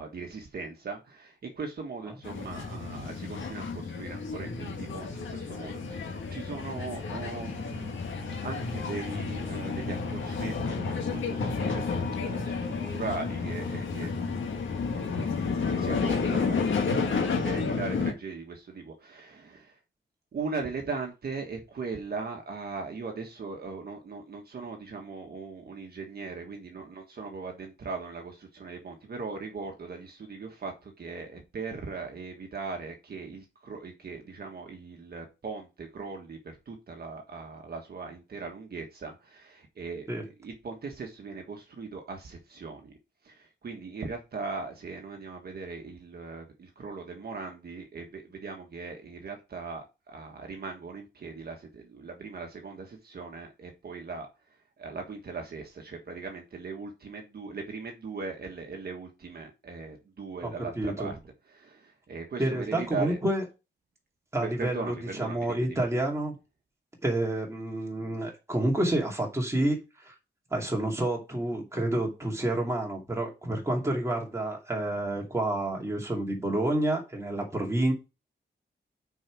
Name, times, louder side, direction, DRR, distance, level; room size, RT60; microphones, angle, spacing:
voice 1, 0.0-8.0 8.4-15.2 15.7-19.8 20.3-43.0 43.2-54.3 54.8-63.2 64.4-65.9, right 4 dB, 55° right, 2 dB, 1.5 m, -39 dB
sound 1, 2.2-18.1, left 4 dB, 85° left, 1.7 m, -31 dB
voice 2, 60.4-61.1 62.4-63.4 64.3-66.4 67.0-70.1 70.5-77.9, right 1 dB, 15° right, -1 dB, 2.4 m, -29 dB
6.3 x 4.9 x 6.0 m, 0.27 s
wide cardioid pair, 165°, 19 cm